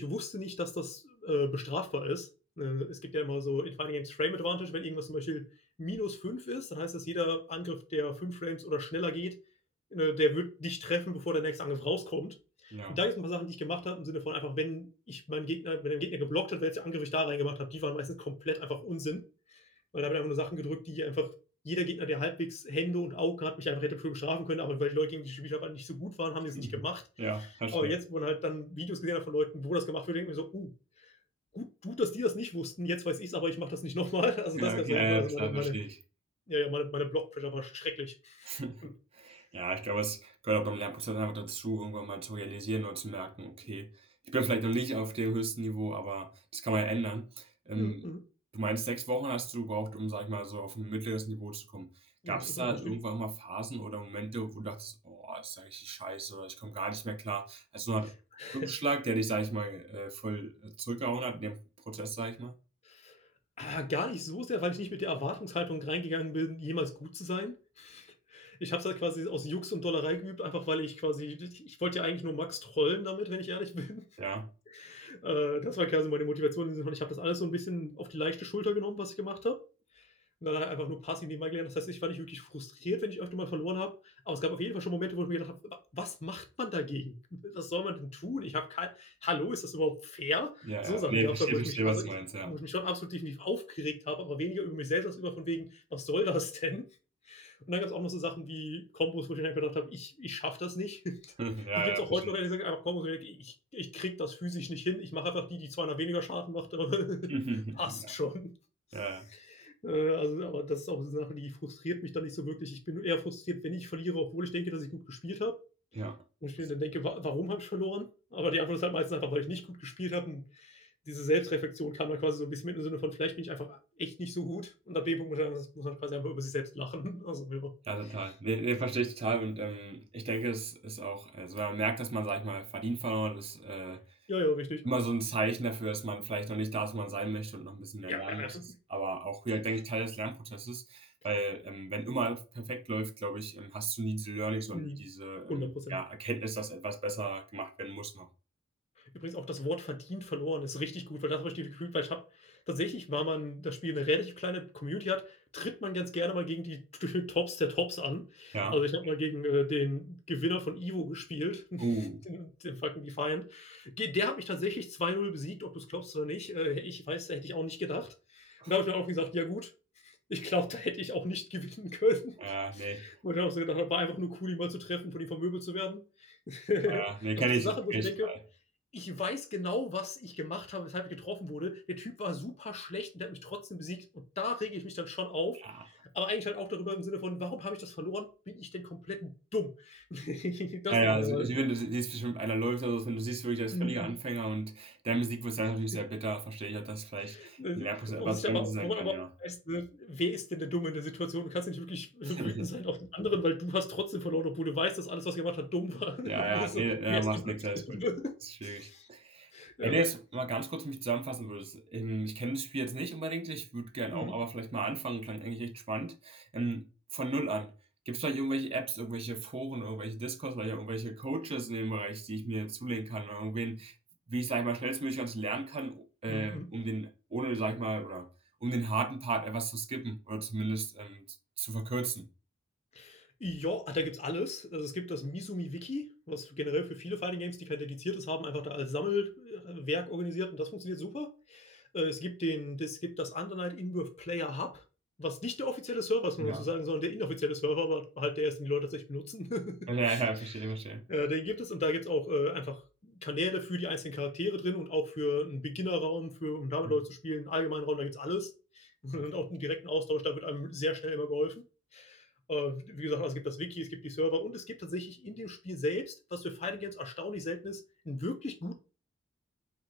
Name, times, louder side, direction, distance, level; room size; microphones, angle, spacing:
voice 1, 0.0-2.3 2.6-5.4 5.8-9.4 9.9-12.4 12.6-19.2 19.9-21.3 21.6-27.0 27.7-30.7 31.5-35.7 36.5-38.9 47.7-48.2 52.2-52.9 58.4-58.7 62.9-63.2 63.6-74.1 74.7-79.6 80.4-92.1 92.4-96.9 97.3-101.3 101.8-107.3 107.8-108.5 109.6-115.6 116.4-127.7 134.3-134.8 138.1-138.8 144.7-145.0 145.5-146.0 149.1-161.9 162.3-169.7 170.0-172.4 172.9-177.1 177.4-178.3 178.9-185.6 186.1-191.5 193.7-194.1 197.3-197.9 198.2-199.1 199.4-206.8 207.1-207.6 207.9-208.3 208.6-209.1 209.5-210.0 214.1-214.4 226.3-226.7 233.0-244.8 245.2-249.9 251.1-258.5 258.8-261.6 261.9-268.7, left 1 dB, 35° left, 0.6 m, -34 dB
voice 2, 27.2-27.9 34.6-36.0 38.5-48.1 48.5-51.9 52.3-58.1 58.5-61.6 61.9-62.5 74.2-74.5 90.7-92.5 101.4-102.3 107.3-107.8 108.9-109.3 116.0-116.2 127.9-134.0 134.8-138.6 138.9-148.3 158.5-158.8 161.8-162.2 168.6-168.7 172.4-173.0 176.9-178.4 185.6-185.8 190.9-199.3 202.3-202.7 206.2-208.0 208.4-209.5 209.8-217.7 218.1-223.9 224.3-228.3 228.6-231.2 231.6-232.3 246.4-246.7 249.9-251.1 256.8-257.0 259.2-259.3, right 3 dB, 30° right, 0.4 m, -34 dB
4.7 x 2.2 x 3.9 m
head